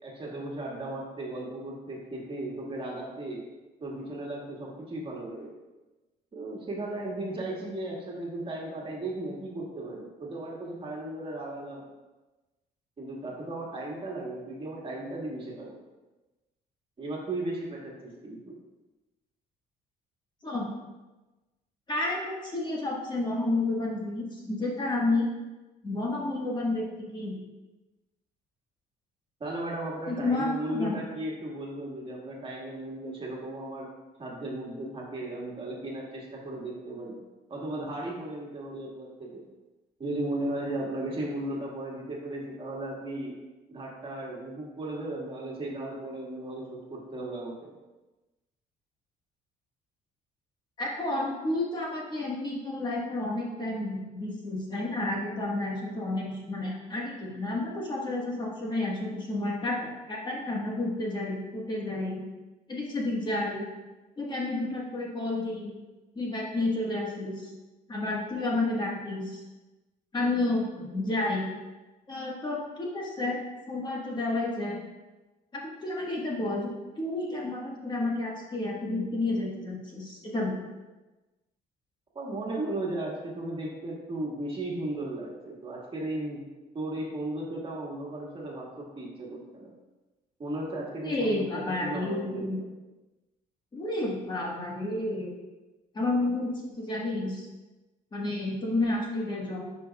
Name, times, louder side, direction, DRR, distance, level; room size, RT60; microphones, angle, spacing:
voice 1, 0.0-3.4 3.8-5.5 6.3-11.8 13.0-15.8 17.0-18.6 29.4-33.9 34.2-37.2 37.5-39.4 40.0-43.3 43.7-47.7 82.1-86.4 86.7-89.7 90.4-92.6, right 1 dB, 30° right, -3 dB, 1.7 m, -36 dB
voice 2, 20.4-20.7 21.9-25.3 25.8-27.4 30.1-31.0 50.8-62.2 62.7-63.7 64.2-65.7 66.1-67.5 67.9-69.4 70.1-71.5 72.1-73.4 73.7-74.8 75.5-76.7 77.0-80.6 91.0-92.6 93.7-95.3 95.9-97.5 98.1-99.6, left 2 dB, 25° left, -3 dB, 1.4 m, -30 dB
9.7 x 5.4 x 2.3 m, 1.1 s
cardioid pair, 110°, 17 cm